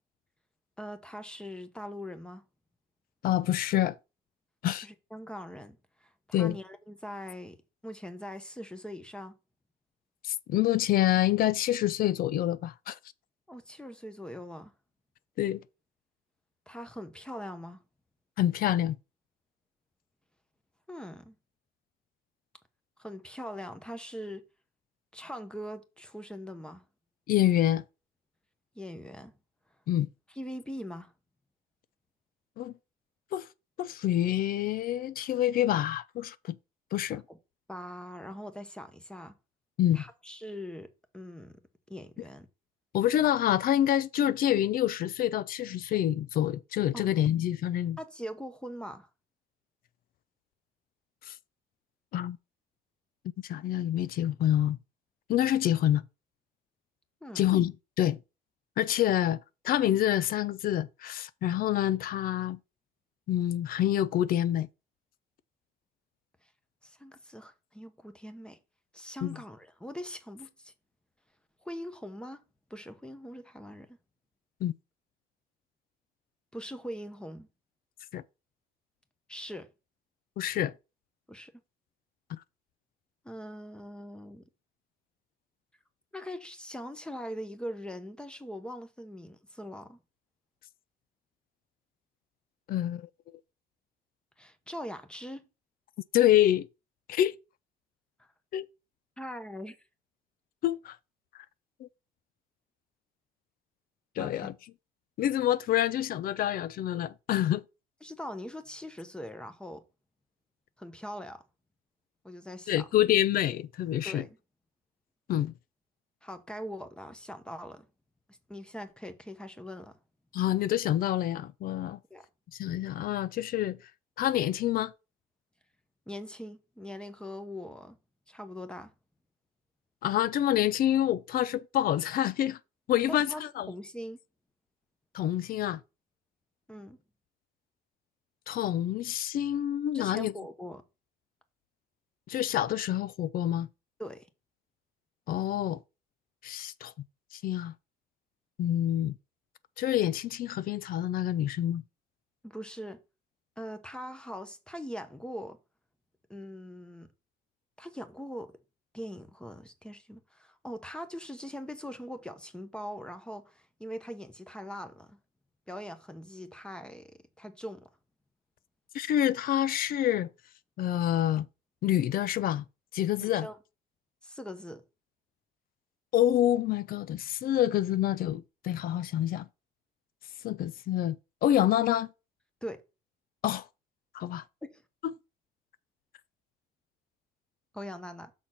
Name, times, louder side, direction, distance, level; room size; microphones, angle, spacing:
voice 1, 0.8-2.4 4.8-7.6 7.8-9.4 13.5-14.7 16.7-17.8 20.9-21.3 23.0-24.4 25.1-26.8 28.7-29.3 30.3-31.1 37.3-37.4 37.7-39.3 39.9-40.9 41.1-41.6 41.9-42.5 46.9-47.1 48.0-49.1 57.2-57.5 66.8-68.6 68.9-70.7 71.6-72.4 72.7-74.0 76.5-77.5 79.3-79.7 81.3-81.5 83.2-84.4 86.1-90.0 94.4-95.5 98.2-98.3 99.2-99.8 104.2-104.5 108.0-109.8 110.8-111.4 112.2-112.8 114.0-114.4 116.2-117.9 118.3-120.0 122.1-122.2 126.1-128.0 128.3-128.9 133.1-134.2 136.7-137.0 139.9-140.8 144.0-144.3 152.4-153.0 153.6-155.6 156.3-157.1 157.8-158.6 158.9-165.2 165.7-167.1 167.4-167.9 173.2-173.6 174.2-174.8 182.6-182.8 184.6-184.8 187.7-188.3, equal, 5° left, 1.1 m, -42 dB
voice 2, 3.2-3.9 4.6-4.9 6.3-6.6 10.2-13.0 15.4-15.6 18.4-19.0 27.3-27.8 29.9-30.1 32.6-32.7 33.3-33.5 33.8-36.6 36.9-37.2 39.8-40.0 42.9-48.0 51.3-51.4 52.1-52.4 53.4-54.8 55.3-56.0 57.4-58.2 58.8-59.4 59.6-62.6 63.3-64.7 69.2-69.4 74.6-74.7 78.1-78.2 80.4-80.7 82.3-82.4 92.7-93.1 96.1-96.7 97.1-97.3 98.5-98.7 100.6-101.0 101.8-101.9 104.2-104.5 105.2-107.6 112.7-114.2 115.3-115.5 120.3-122.0 122.6-123.8 124.2-124.9 130.0-132.6 132.9-133.7 135.1-135.8 138.5-140.3 142.3-143.7 145.3-145.8 146.4-146.9 147.3-147.7 148.6-149.1 149.8-151.8 168.9-170.3 170.8-171.5 171.8-172.6 172.9-173.5 176.1-179.5 180.4-181.2 181.4-182.1 183.4-183.7 184.1-184.4, left 12 dB, 60° left, 0.5 m, -27 dB
6.4 x 4.0 x 5.8 m
cardioid pair, 110°, 17 cm